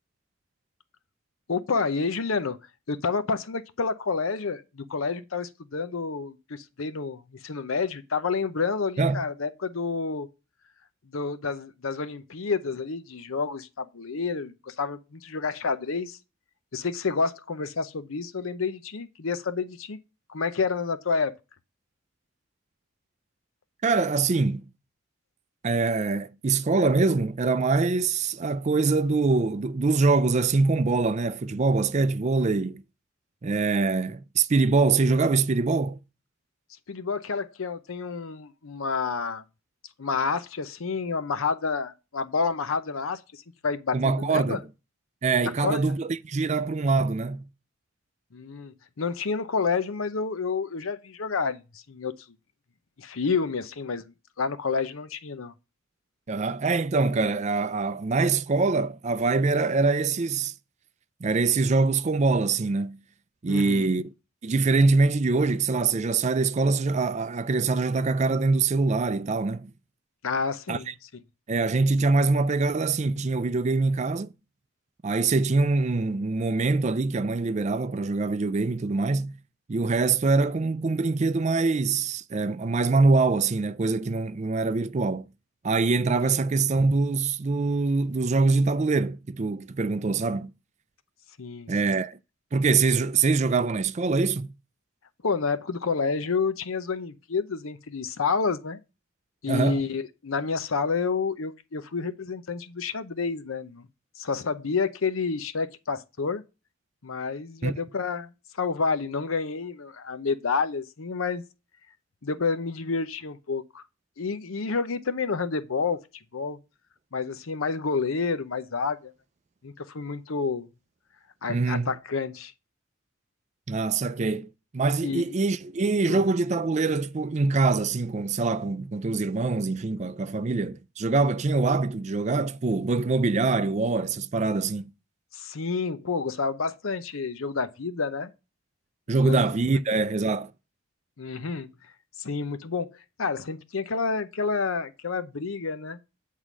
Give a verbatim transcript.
Opa, e aí, Juliano? Eu estava passando aqui pela colégio, do colégio que estava estudando, que eu estudei no ensino médio, e estava lembrando ali, Ah, cara, da época do, do- das, das Olimpíadas ali, de jogos de tabuleiro, gostava muito de jogar xadrez. Eu sei que você gosta de conversar sobre isso, eu lembrei de ti, queria saber de ti, como é que era na tua época? cara, assim, é, escola mesmo era mais a coisa do, do- dos jogos assim com bola, né? Futebol, basquete, vôlei, é, espiribol. Você jogava espiribol? Speedball é aquela que é- tem um- uma, uma haste assim, amarrada, uma bola amarrada na haste, assim, que vai Uma batendo nela, corda? É, e na cada corda? dupla tem que girar para um lado, né? Hum, não tinha no colégio, mas eu, eu, eu já vi jogarem, assim, em outros, em filme, assim, mas lá no colégio não tinha, não. Aham. É, então, cara, a- a- na escola a vibe era, era esses, era esses jogos com bola, assim, né? Uhum. E, e diferentemente de hoje, que sei lá, você já sai da escola, você já- a, a a criançada já tá com a cara dentro do celular e tal, né? Ah, sim, sim. É, a gente tinha mais uma pegada assim, tinha o videogame em casa, aí você tinha um, um um momento ali que a mãe liberava para jogar videogame e tudo mais, e o resto era com, com um brinquedo mais, é, mais manual, assim, né? Coisa que não, não era virtual. Aí entrava essa questão dos, do, dos jogos de tabuleiro, que tu, que tu perguntou, sabe? Sim, sim. Por quê? Vocês, jo- vocês jogavam na escola, é isso? Pô, na época do colégio tinha as Olimpíadas entre salas, né? Aham. E na minha sala eu, eu, eu fui o representante do xadrez, né? Não- Só sabia aquele cheque pastor, mas já deu para salvar ali. Não ganhei a medalha, assim, mas deu para me divertir um pouco. E, e joguei também no handebol, futebol, mas assim, mais goleiro, mais zaga, né? Nunca fui muito a- Uhum. atacante. Ah, saquei. Mas e, E e, e jogo de tabuleiro, tipo, em casa, assim, com, sei lá, com, com teus irmãos, enfim, com a, com a família? Jogava, tinha o hábito de jogar, tipo, Banco Imobiliário, War, essas paradas assim. sim, pô, gostava bastante. Jogo da vida, né? Jogo da vida, é, exato. Uhum. Sim, muito bom. Cara, sempre tinha aquela, aquela, aquela briga, né?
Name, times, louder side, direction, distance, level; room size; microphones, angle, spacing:
voice 1, 1.5-2.6 2.9-10.3 11.1-16.2 16.7-20.0 20.3-21.3 36.9-39.4 40.0-44.6 45.4-45.9 48.3-52.1 53.0-55.5 63.5-63.9 70.2-70.9 91.4-92.0 95.2-98.8 99.4-103.9 104.2-106.4 107.0-111.4 112.2-113.8 114.2-116.0 116.3-116.6 117.1-119.1 119.6-120.7 121.4-122.5 125.0-125.2 126.1-126.2 135.3-138.3 139.1-139.4 141.2-141.7 142.2-142.9 143.2-146.0, left 4 dB, 90° left, 0.7 m, -29 dB
voice 2, 23.8-24.7 25.6-32.8 33.4-36.0 43.9-44.6 45.2-47.4 56.3-60.5 61.2-63.0 63.4-64.1 64.4-69.7 70.7-70.9 71.5-74.3 75.0-79.3 79.7-85.3 85.6-90.5 91.7-92.2 92.5-94.5 99.5-99.8 107.6-107.7 121.5-121.9 123.7-134.9 139.1-140.5, right 3 dB, 35° right, 0.4 m, -24 dB
8.3 x 3.7 x 6.0 m
head